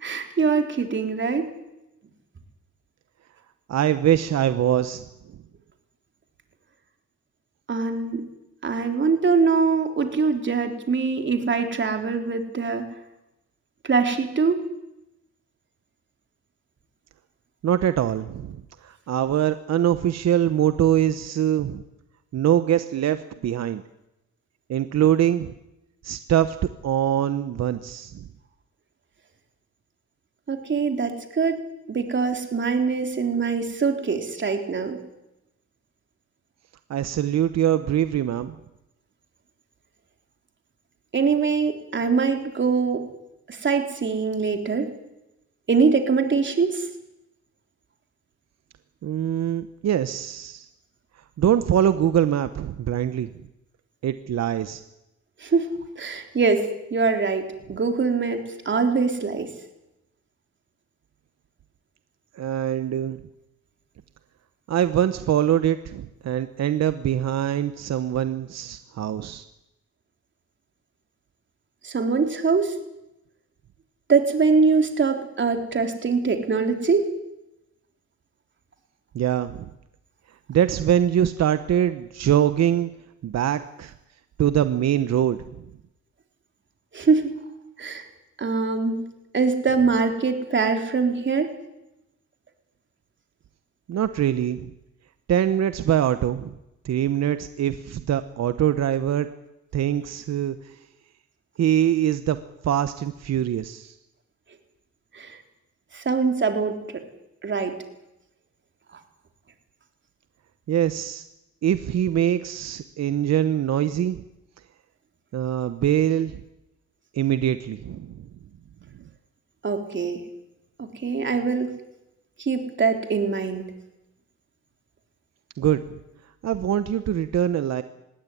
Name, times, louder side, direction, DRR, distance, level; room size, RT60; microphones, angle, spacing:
voice 1, 0.0-1.5 7.7-8.2 8.6-12.8 13.8-14.6 30.5-31.6 31.9-35.0 41.1-43.1 43.5-44.9 45.7-46.8 55.4-55.7 56.0-59.5 71.8-72.7 74.1-77.1 86.9-87.3 87.8-88.0 88.4-89.0 89.3-91.5 105.2-105.3 105.9-107.0 107.4-107.7 119.6-120.2 120.8-121.7 122.4-123.6, right 5 dB, 40° right, 5 dB, 3.7 m, -23 dB
voice 2, 3.7-5.0 17.6-21.8 22.3-23.8 24.7-25.5 26.0-26.6 26.8-28.2 36.9-38.5 49.0-50.7 51.4-53.3 54.0-54.8 62.3-63.2 64.7-69.4 79.1-79.7 80.5-82.9 83.2-83.9 84.4-85.6 93.9-94.7 95.3-96.5 96.8-99.3 99.7-100.8 101.6-102.4 102.6-103.9 110.7-111.2 111.6-114.2 115.3-116.4 117.1-118.2 125.6-126.0 126.4-127.8, right 10 dB, 60° right, 11 dB, 1.0 m, -23 dB
20.5 x 16.5 x 10.0 m, 0.91 s
cardioid pair, 90°, 30 cm